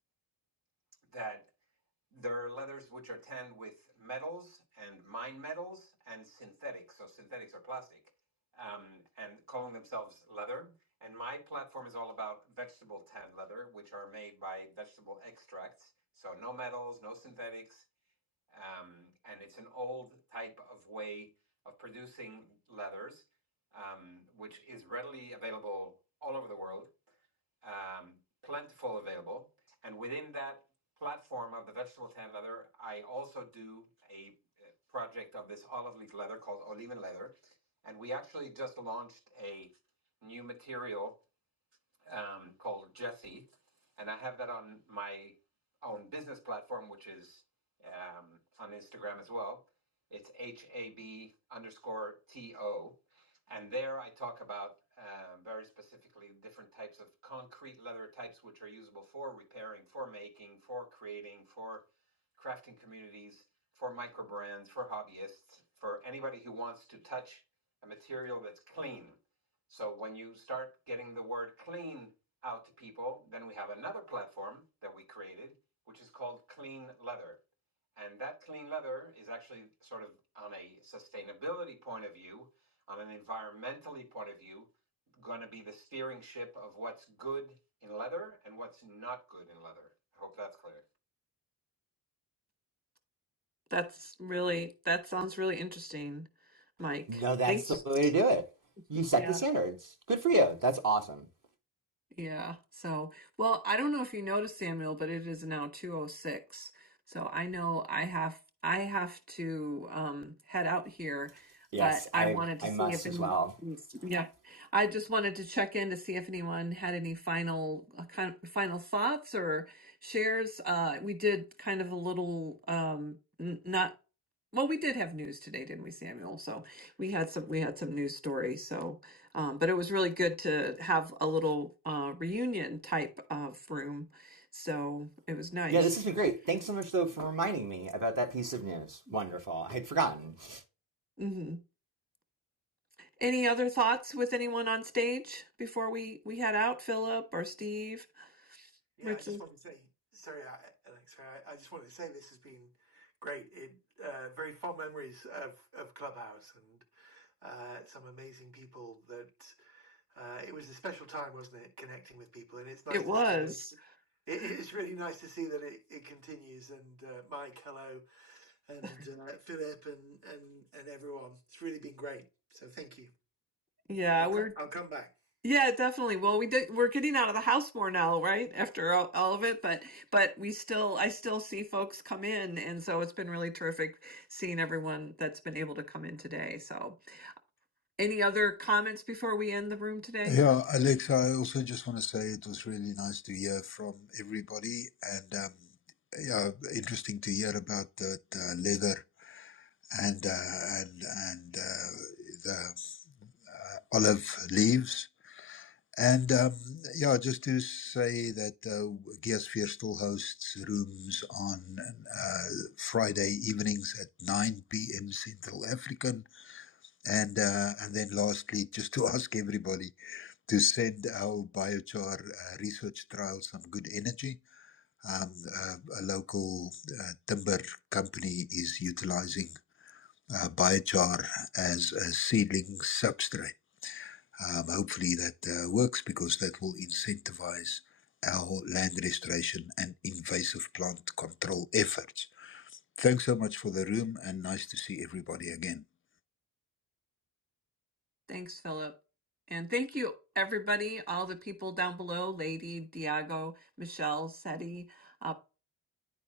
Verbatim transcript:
that there are leathers which are tanned with metals and mine metals and synthetics. So synthetics are plastic, um, and calling themselves leather. And my platform is all about vegetable tan leather, which are made by vegetable extracts. So no metals, no synthetics. Um, and it's an old type of way of producing leathers, um, which is readily available all over the world, um, plentiful available. And within that platform of the vegetable tan leather, I also do a project of this olive leaf leather called Oliven leather. And we actually just launched a new material um, called Jesse. And I have that on my own business platform, which is um, on Instagram as well. It's H A B underscore T O. And there I talk about uh, very specifically different types of concrete leather types which are usable for repairing, for making, for creating, for crafting communities, for micro brands, for hobbyists, for anybody who wants to touch a material that's clean. So when you start getting the word clean out to people, then we have another platform that we created, which is called Clean Leather. And that clean leather is actually sort of on a sustainability point of view, on an environmentally point of view, going to be the steering ship of what's good in leather and what's not good in leather. I hope that's clear. That's really, that sounds really interesting, Mike. No, that's Thanks. the way to do it. You set the Yeah. standards. Good for you. That's awesome. Yeah. So, well, I don't know if you noticed, Samuel, but it is now two oh six. So I know I have I have to um, head out here, Yes, but I I wanted to I see if must as well. anyone, yeah, I just wanted to check in to see if anyone had any final uh, kind of final thoughts or shares. Uh, we did kind of a little um, n- not well, we did have news today, didn't we, Samuel? So we had some we had some news stories. So, um, but it was really good to have a little uh, reunion type of room. So it was Yeah, this nice. has been great. Thanks so much, though, for reminding me about that piece of news. Wonderful. I had forgotten. hmm Any other thoughts with anyone on stage before we we head out? Philip or Steve, Yeah, I just Richard? wanted to say, sorry, I- Alex, sorry, I I just wanted to say this has been great. It uh, very fond memories of, of Clubhouse and uh, some amazing people that uh, it was a special time, wasn't it? Connecting with people, and it's nice It to see that was. it, it's really nice to see that it, it continues. And uh, Mike, hello, and uh, Philip, and, and and everyone. It's really been great. So thank you. Yeah, I'll come. we're I'll come back. yeah, definitely. Well, we did, we're getting out of the house more now, right? After all, all of it, but but we still I still see folks come in, and so it's been really terrific seeing everyone that's been able to come in today. So, any other comments before we end the room today? Yeah, Alexa, I also just want to say it was really nice to hear from everybody, and um, yeah, interesting to hear about the, the leather and uh, and and uh, the uh, olive leaves. And um, yeah, just to say that uh, Gearsphere still hosts rooms on uh, Friday evenings at nine p.m. Central African. And uh, and then lastly, just to ask everybody to send our biochar uh, research trial some good energy. Um, uh, a local uh, timber company is utilizing uh, biochar as a seedling substrate. Um, hopefully that uh, works, because that will incentivize our land restoration and invasive plant control efforts. Thanks so much for the room, and nice to see everybody again. Thanks, Philip. And thank you, everybody, all the people down below, Lady, Diago, Michelle, Seti, uh,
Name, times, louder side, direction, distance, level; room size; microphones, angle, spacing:
voice 1, 1.1-1.4 2.1-8.0 8.5-10.7 11.0-15.9 16.2-17.8 18.5-21.3 21.6-23.2 23.7-25.9 26.2-26.9 27.6-29.5 29.8-30.6 31.0-37.5 37.8-39.7 40.2-41.1 42.0-43.4 44.0-45.3 45.8-47.4 47.8-49.6 50.1-61.8 62.4-63.4 63.8-67.4 67.8-69.2 69.7-72.1 72.4-75.6 75.9-77.4 78.0-82.5 82.9-84.7 85.1-90.8, right 1 dB, 80° right, 3.1 m, -43 dB
voice 2, 93.7-96.2 96.8-97.8 99.2-99.4 102.2-106.7 107.1-108.4 108.6-111.4 111.8-113.4 113.6-113.8 114.0-123.9 124.5-135.8 141.2-141.6 143.2-148.7 149.0-149.4 162.9-163.7 164.4-164.5 168.8-169.1 173.9-174.5 175.4-187.3 188.0-190.3 248.3-248.9 249.5-253.5 253.8-255.3, right 1 dB, 20° right, 2.1 m, -33 dB
voice 3, 97.1-98.4 98.9-101.3 111.7-113.5 135.7-140.6, right 2 dB, 45° right, 1.9 m, -30 dB
voice 4, 149.0-149.9 150.1-163.5 164.3-172.2 172.5-173.1 174.2-175.1, right 2 dB, 65° right, 2.2 m, -45 dB
voice 5, 190.2-195.5 196.1-203.0 203.4-216.7 217.0-224.7 225.0-233.5 233.8-237.8 238.2-242.7 243.0-245.8, left 8 dB, 30° left, 0.4 m, -32 dB
10.5 x 4.1 x 3.8 m
cardioid pair, 50°, 43 cm